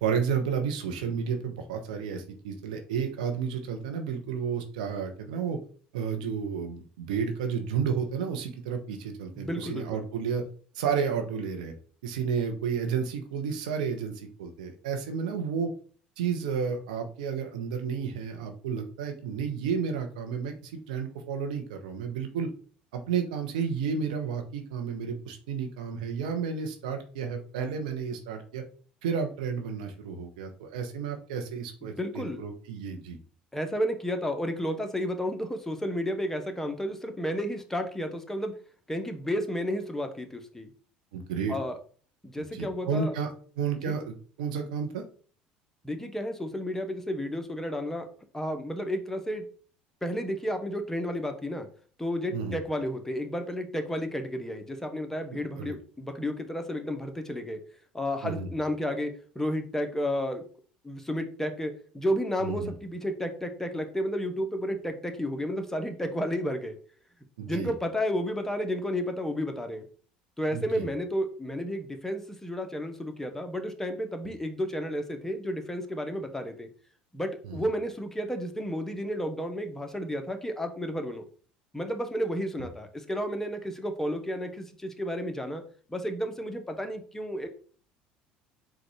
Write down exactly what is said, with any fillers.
For example अभी social media पे बहुत सारी ऐसी चीज़ चले, एक आदमी जो चलता है ना बिल्कुल वो चा कहते हैं ना वो अ, जो भीड़ का जो झुंड होता है ना उसी की तरह पीछे चलते हैं। बिल्कुल, किसी ने बिल्कुल। ऑटो लिया, सारे ऑटो ले रहे हैं। किसी ने कोई एजेंसी खोल दी, सारे एजेंसी खोलते हैं। ऐसे में ना वो चीज़ अ, आपके अगर अंदर नहीं है, आपको लगता है कि नहीं ये मेरा काम है, मैं किसी ट्रेंड को फॉलो नहीं कर रहा हूँ। मैं बिल्कुल अपने काम से ये मेरा वाक़ई काम है, मेरे पुश्तनी काम है या मैंने स्टार्ट किया है, पहले मैंने ये स्टार्ट किया फिर अब ट्रेंड बनना शुरू हो गया, तो ऐसे में आप कैसे इसको एक्सप्लेन बिल्कुल, करोगे? ये जी। ऐसा मैंने किया था और इकलौता सही बताऊँ तो सोशल मीडिया पे एक ऐसा काम था जो सिर्फ़ मैंने ही स्टार्ट किया था, उसका मतलब कहें कि बेस मैंने ही शुरुआत की थी उसकी। ग्रेट। अ, जैसे जी, क्या हुआ था। कौन क्या कौन क्या जी, कौन-सा काम था? देखिए क्या है सोशल मीडिया पे जैसे वीडियोज़ वगैरह डालना अ, मतलब एक तरह से पहले देखिए आपने जो ट्रेंड वाली बात की ना, तो जो हुँ, हुँ। टेक वाले होते हैं, एक बार पहले टेक वाली कैटेगरी आई। जैसे आपने बताया भेड़ बकरियों राइट। बकरियों की तरह सब एकदम भरते चले गए। अ, हुँ, हर हुँ। नाम के आगे रोहित टेक, अ, सुमित टेक, जो भी नाम हुँ, हो हुँ। सबके पीछे टेक, टेक, टेक लगते हैं। मतलब यूट्यूब पे पूरे टेक, टेक ही हो गए, मतलब सारे टेक वाले ही भर गए। जिनको जी, पता है वो भी बता रहे हैं, जिनको नहीं पता वो भी बता रहे हैं। तो ऐसे में जी। मैंने तो मैंने भी एक डिफेंस से जुड़ा चैनल शुरू किया था, बट उस टाइम पे तब भी एक दो चैनल ऐसे थे जो डिफेंस के बारे में बता रहे थे। बट हुँ, वो हुँ। मैंने शुरू किया था जिस दिन मोदी जी ने लॉकडाउन में एक भाषण दिया था कि आत्मनिर्भर बनो। मतलब बस मैंने वही सुना था। इसके अलावा मैंने ना किसी को फॉलो किया, ना किसी चीज़ के बारे में जाना। बस एकदम से मुझे पता नहीं क्यों एक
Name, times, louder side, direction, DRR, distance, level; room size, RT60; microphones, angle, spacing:
voice 1, 0.0-5.6 5.9-10.4 10.7-11.7 12.0-15.7 16.2-22.5 22.9-28.6 29.0-33.2 41.1-41.6 42.4-43.3 43.6-45.0 52.3-52.6 55.3-55.7 58.2-58.5 62.4-62.7 67.4-67.7 70.5-70.8 77.4-77.6, right 6 dB, 80° right, 5 dB, 0.8 m, -31 dB
voice 2, 9.3-10.0 32.0-32.4 33.5-38.5 38.9-40.7 41.5-41.8 42.2-43.1 43.8-43.9 45.8-48.1 48.3-49.5 50.0-51.7 52.0-57.6 57.9-60.4 60.8-66.8 67.5-69.8 70.4-76.7 77.1-81.2 81.7-85.6 85.9-87.5, equal, 10° left, 5 dB, 1.0 m, -32 dB
4.2 x 2.5 x 4.8 m, 0.43 s
hypercardioid pair, 70°, 4 cm